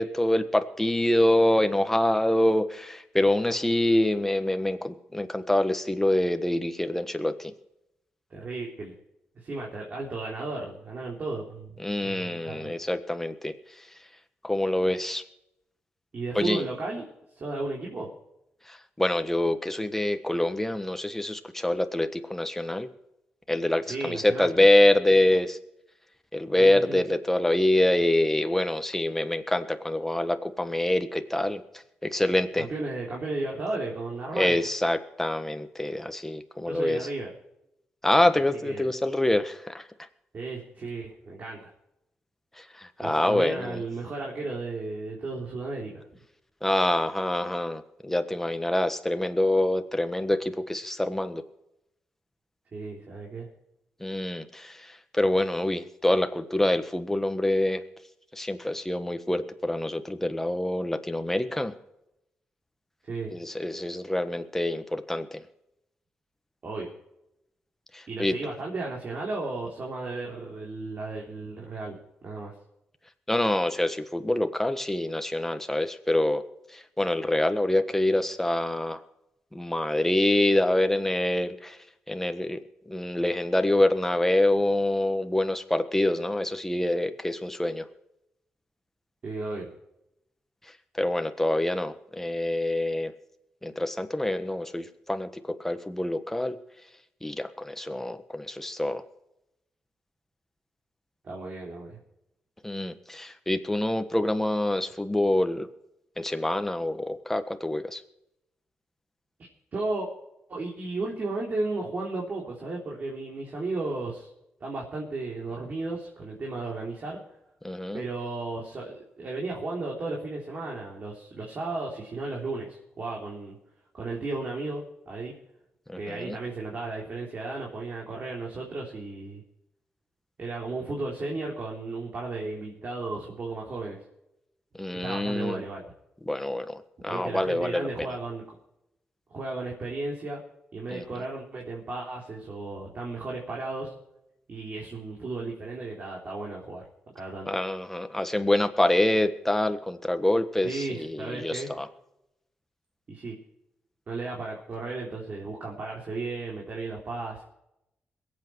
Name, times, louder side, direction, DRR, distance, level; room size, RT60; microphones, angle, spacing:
voice 1, 0.0-7.5 11.8-13.9 14.4-15.2 16.3-16.6 18.7-22.9 23.5-25.6 26.3-31.6 32.0-32.7 34.4-37.1 38.0-39.9 42.6-43.8 46.6-51.4 54.0-57.8 58.3-61.7 63.3-65.5 67.9-68.4 73.3-76.4 76.7-79.0 79.5-81.8 82.1-82.6 82.9-87.9 91.0-93.1 93.6-96.5 97.2-99.0 102.6-105.7 106.2-108.0 117.6-118.0 125.9-126.4 134.8-135.6 136.3-137.9 140.9-141.0 147.5-151.9, left 1 dB, 10° left, 8 dB, 1.4 m, -26 dB
voice 2, 8.3-8.9 9.4-11.7 12.0-12.7 16.1-17.0 17.4-18.1 23.9-24.5 26.6-27.0 32.6-34.6 36.7-37.3 38.6-38.9 40.3-41.7 43.0-46.0 52.7-53.5 63.1-63.3 66.6-66.9 68.1-72.5 89.2-89.7 101.2-102.0 109.7-110.1 110.5-114.3 114.6-117.2 117.9-123.6 123.9-125.3 125.9-129.4 130.4-134.0 135.0-135.8 137.1-138.4 139.3-140.4 140.7-143.9 144.5-146.8 147.1-147.5 150.6-151.7 153.1-153.4 154.1-157.4, right 3 dB, 50° right, -2 dB, 3.6 m, -34 dB
22.0 x 8.5 x 4.7 m, 0.83 s
cardioid pair, 95°, 4 cm